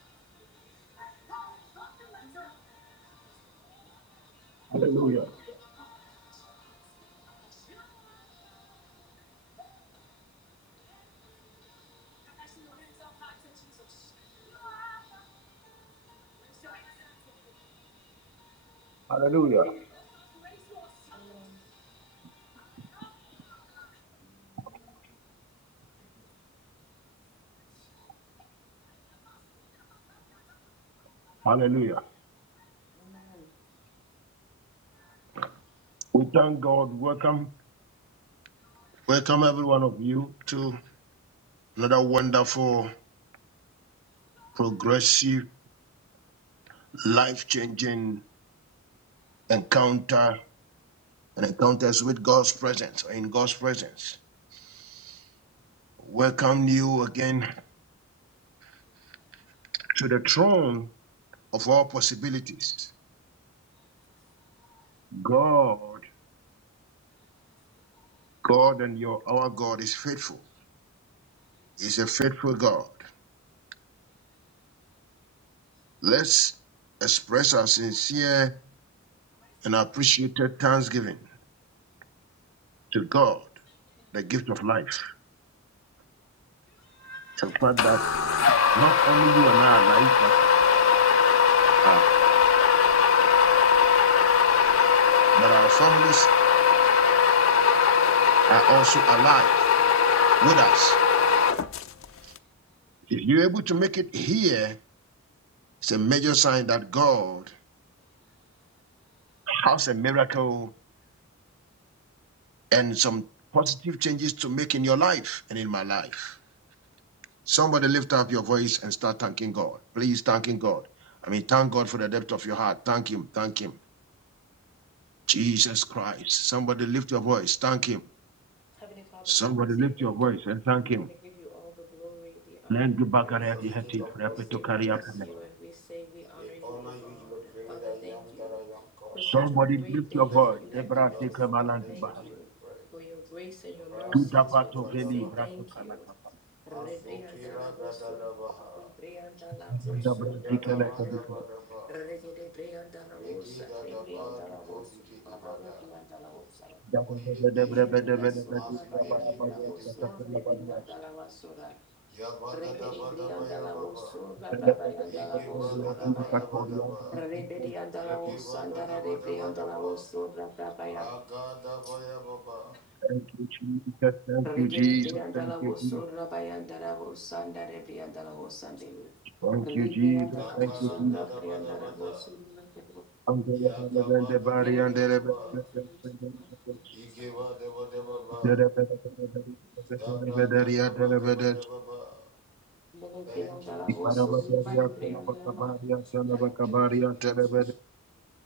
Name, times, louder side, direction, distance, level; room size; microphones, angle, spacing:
voice 1, 0.0-25.2 26.0-26.3 27.7-28.1 29.2-29.4 29.9-30.6 31.4-31.5 32.9-33.5 34.9-35.2 38.7-38.9 44.3-44.7 64.6-64.9 68.0-68.1 79.4-79.5 84.0-84.1 86.7-87.6 128.7-130.4 130.8-133.5 134.3-138.6 139.1-142.5 142.9-146.0 146.7-151.5 151.9-156.8 157.6-161.8 162.5-166.5 167.1-171.1 174.4-179.1 179.6-183.0 184.6-186.0 186.3-186.5 186.7-186.8 187.2-187.4 190.4-190.5 192.9-195.7 196.3-197.1, equal, 5° left, 2.9 m, -43 dB
voice 2, 4.7-5.3 19.1-19.7 31.4-32.0 35.4-35.5 36.1-37.5 39.1-40.8 41.8-42.9 44.6-45.5 46.9-48.2 49.5-50.4 51.4-54.2 54.5-55.2 56.1-57.6 59.9-60.9 61.5-62.9 65.1-66.0 68.4-70.4 71.8-73.1 76.0-76.5 77.0-78.6 79.6-81.2 82.9-83.4 84.1-85.1 87.4-88.0 88.7-90.3 91.8-92.1 95.3-96.3 98.5-99.7 100.4-101.0 103.1-104.8 105.8-107.6 109.5-110.7 112.7-113.3 113.5-116.4 117.5-120.8 121.2-123.8 125.3-128.1 129.3-131.1 132.7-135.3 139.2-142.1 144.1-145.5 145.8-145.9 149.7-151.1 156.9-159.9 160.2-160.8 164.5-164.9 165.5-166.9 167.6-167.7 173.0-176.0 179.4-181.2 183.3-186.4 186.7-186.9 188.4-189.5 189.9-191.6 194.0-195.2 195.6-197.7, right 6 dB, 85° right, 0.6 m, -25 dB
sound 1, 87.8-102.0, left 7 dB, 75° left, 0.7 m, -20 dB
voice 3, 133.5-135.5 136.4-139.3 140.3-142.9 143.8-145.6 146.7-148.9 149.9-152.0 153.1-155.9 157.1-160.1 162.1-164.2 165.0-167.2 168.0-170.0 170.9-172.9 180.4-182.3 183.5-185.6 186.9-188.6 190.0-192.3 193.3-194.5 196.3-197.7, right 1 dB, 40° right, 4.8 m, -41 dB
7.9 x 7.9 x 4.4 m
head